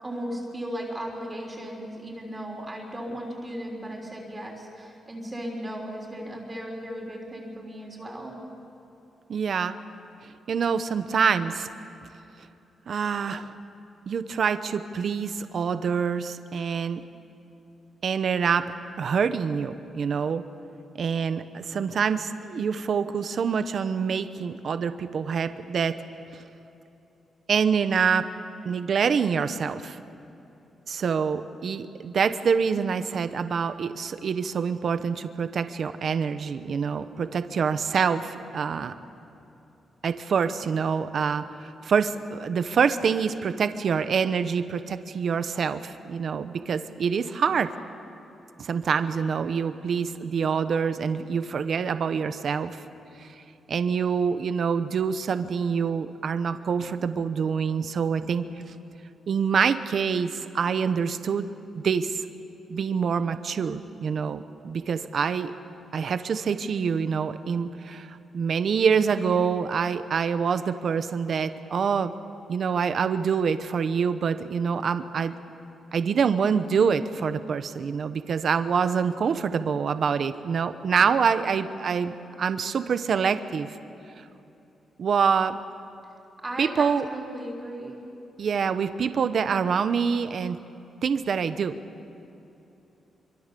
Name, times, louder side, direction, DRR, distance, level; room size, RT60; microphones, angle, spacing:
voice 1, 0.0-8.4 86.4-88.0, equal, 15° right, 0 dB, 3.5 m, -36 dB
voice 2, 9.3-9.8 10.2-11.7 12.9-13.5 14.1-17.0 18.0-18.7 19.0-20.4 21.0-26.0 27.5-28.3 28.6-30.0 30.9-38.9 40.0-47.7 48.6-52.8 53.2-53.3 53.7-58.5 59.3-62.2 62.7-65.5 65.9-72.1 72.5-75.3 75.9-83.7 84.2-84.3 85.0-85.6 86.6-87.1 88.4-90.6 91.0-91.8, right 6 dB, 55° right, 11 dB, 0.9 m, -26 dB
26.0 x 24.0 x 6.9 m, 2.9 s
wide cardioid pair, 145°, 0 cm